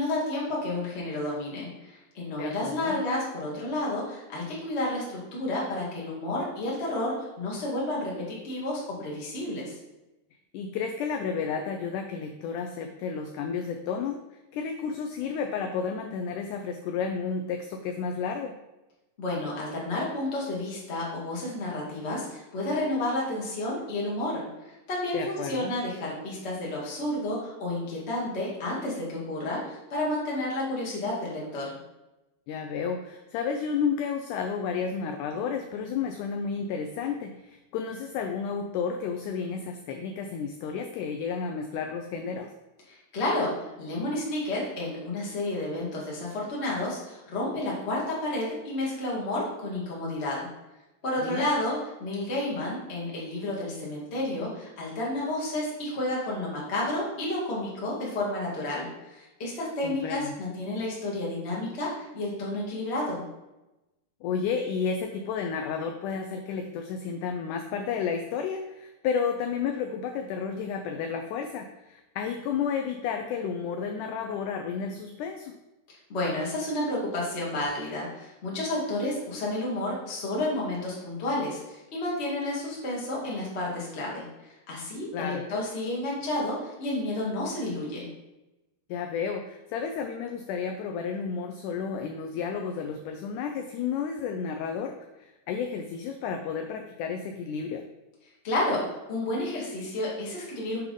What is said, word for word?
No da tiempo a que un género domine. En de novelas acuerdo. largas, por otro lado, hay que cuidar la estructura para que el humor y el terror no se vuelvan repetitivos o previsibles. ¿Y crees que la brevedad ayuda a que el lector acepte los cambios de tono? ¿Qué recurso sirve para poder mantener esa frescura en un texto que es más largo? Bueno, alternar puntos de vista o voces narrativas puede renovar la tensión y el humor. De También acuerdo. funciona dejar pistas de lo absurdo o inquietante antes de que ocurra para mantener la curiosidad del lector. Ya veo. Sabes, yo nunca he usado varios narradores, pero eso me suena muy interesante. ¿Conoces algún autor que use bien esas técnicas en historias que llegan a mezclar los géneros? Claro, Lemony Snicket en una serie de eventos desafortunados rompe la cuarta pared y mezcla humor con incomodidad. Por otro Mira. lado, Neil Gaiman en El libro del cementerio alterna voces y juega con lo macabro y lo cómico de forma natural. Estas técnicas Comprendo. mantienen la historia dinámica y el tono equilibrado. Oye, ¿y ese tipo de narrador puede hacer que el lector se sienta más parte de la historia? Pero también me preocupa que el terror llegue a perder la fuerza. Ahí cómo evitar que el humor del narrador arruine el suspenso. Bueno, esa es una preocupación válida. Muchos autores usan el humor solo en momentos puntuales y mantienen el suspenso en las partes clave. Así, el Claro, lector sigue enganchado y el miedo no se diluye. ya veo. Sabes, a mí me gustaría probar el humor solo en los diálogos de los personajes y no desde el narrador. ¿Hay ejercicios para poder practicar ese equilibrio? Claro, un buen ejercicio es escribir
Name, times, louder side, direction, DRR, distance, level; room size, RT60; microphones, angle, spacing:
voice 1, 0.0-9.8 19.2-31.8 42.9-50.4 51.0-63.2 75.9-88.1 98.4-100.8, left 1 dB, 30° left, -5 dB, 1.2 m, -31 dB
voice 2, 2.4-3.0 10.5-14.2 14.5-18.6 25.1-25.8 32.5-42.5 51.2-51.5 59.8-60.3 64.2-75.6 85.1-85.4 88.9-97.8, left 6 dB, 85° left, 5 dB, 1.8 m, -32 dB
7.1 x 3.5 x 5.3 m, 0.99 s
omnidirectional pair, 4.1 m